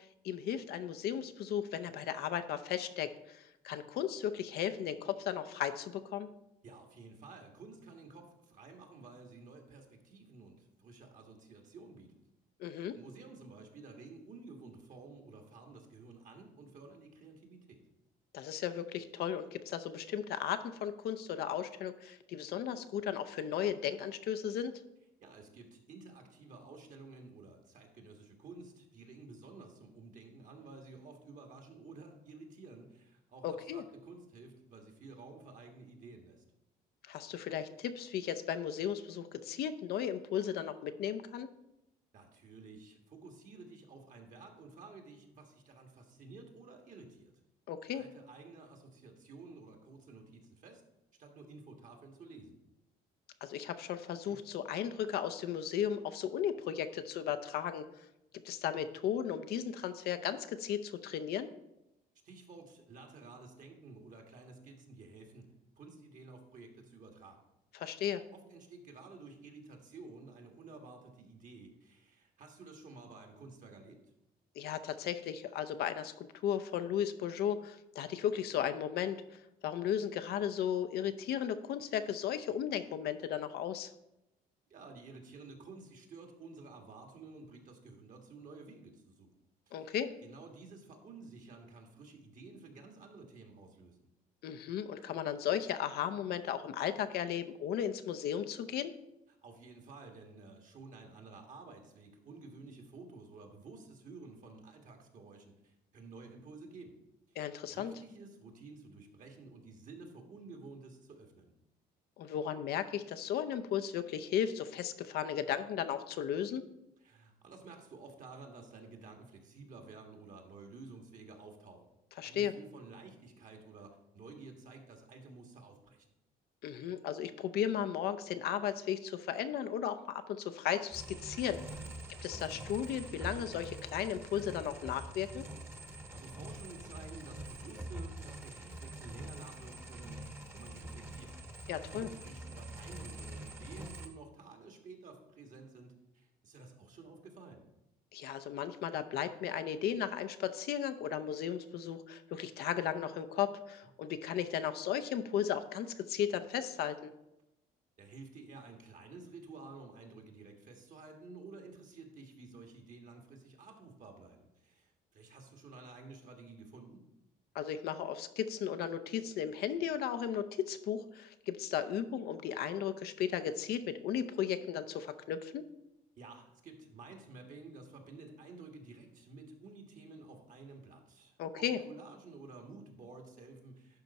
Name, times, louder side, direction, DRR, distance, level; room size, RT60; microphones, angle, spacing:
voice 1, 0.2-6.3 12.6-13.0 18.3-24.7 33.4-33.8 37.1-41.5 47.7-48.0 53.4-57.8 58.4-61.5 67.7-68.2 74.6-83.9 89.7-90.1 94.4-98.9 107.4-107.9 112.2-116.6 122.2-122.5 126.6-131.6 132.2-135.5 141.7-142.1 148.1-157.1 167.5-175.6 181.4-181.8, left 9 dB, 70° left, 10 dB, 0.6 m, -35 dB
voice 2, 6.6-12.1 12.9-17.8 25.2-36.4 42.1-47.3 47.9-50.8 51.2-52.6 54.2-54.4 62.2-65.5 65.8-67.4 68.3-74.0 84.7-89.3 89.7-89.9 90.2-94.0 99.4-106.9 107.3-107.4 107.7-111.5 117.0-121.9 122.2-126.1 131.8-131.9 136.1-141.3 141.8-147.6 158.0-167.0 176.1-184.0, right 3 dB, 50° right, 4 dB, 1.6 m, -52 dB
sound 1, 130.9-144.1, right 1 dB, 15° right, 1.0 m, -46 dB
11.5 x 4.6 x 4.1 m, 0.88 s
cardioid pair, 110°, 17 cm